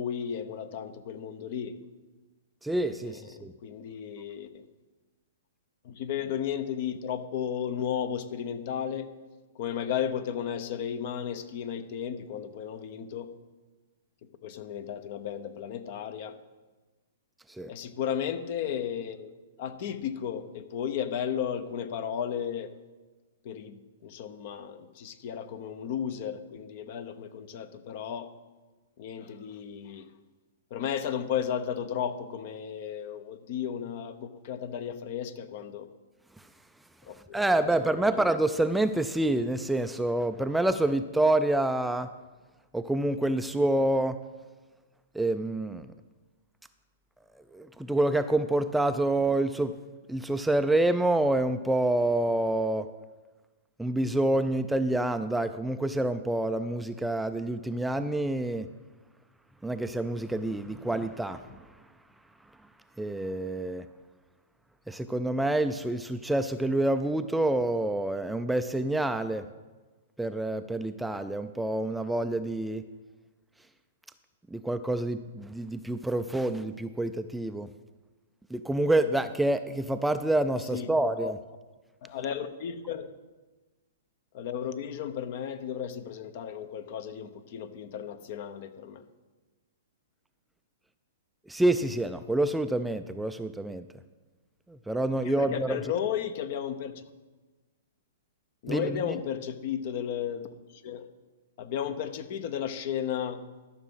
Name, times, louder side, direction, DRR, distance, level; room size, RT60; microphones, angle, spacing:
voice 1, 0.0-1.7 3.1-4.7 5.8-9.1 9.5-13.3 14.4-16.4 17.7-19.3 19.6-22.7 23.4-28.3 29.0-30.1 30.7-35.9 37.1-37.7 38.0-38.1 80.7-80.9 81.2-81.3 82.0-83.1 84.3-89.0 95.2-97.0 98.6-100.5 100.7-101.1 101.6-103.4, left 8 dB, 50° left, 11 dB, 0.8 m, -34 dB
voice 2, 2.6-3.5 17.5-17.7 36.4-36.5 37.3-42.1 42.7-44.2 45.1-45.9 47.4-49.8 50.1-52.9 53.8-58.7 59.6-61.7 63.0-63.9 64.9-69.5 70.2-72.8 74.5-77.7 78.5-81.4 91.5-93.9 94.7-95.8 98.7-99.2, right 1 dB, 5° right, 9 dB, 0.4 m, -27 dB
12.5 x 5.9 x 5.6 m, 1.2 s
hypercardioid pair, 120°, 0 cm